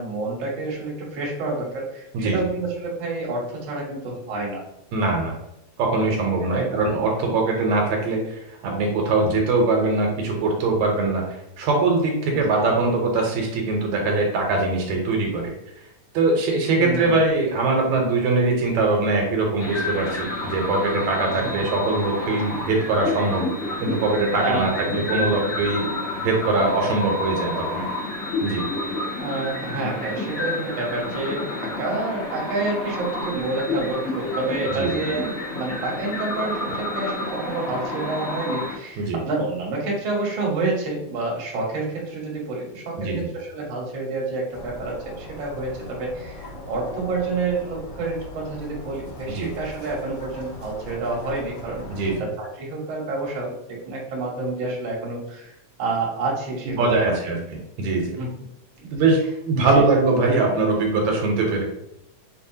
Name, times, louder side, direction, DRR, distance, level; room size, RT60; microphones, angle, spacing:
voice 1, 0.0-4.6 6.5-6.9 12.3-12.6 16.8-17.2 24.4-25.5 29.2-55.5 55.8-57.4 58.2-58.3 58.8-58.9 59.6-59.8, right 3 dB, 60° right, -3 dB, 1.2 m, -29 dB
voice 2, 4.9-5.3 5.8-15.5 16.1-23.4 23.8-25.9 26.2-27.8 28.4-28.7 34.7-35.0 39.0-39.2 43.0-43.3 49.3-49.5 51.9-52.3 56.8-57.4 57.8-58.2 58.9-59.2 59.5-61.6, right 3 dB, 75° right, 1 dB, 1.9 m, -22 dB
sound 1, 19.6-38.7, left 2 dB, 45° left, 0.9 m, -30 dB
sound 2, 44.5-52.2, left 1 dB, 75° left, 0.9 m, -39 dB
5.8 x 2.1 x 2.7 m, 0.84 s
omnidirectional pair, 3.4 m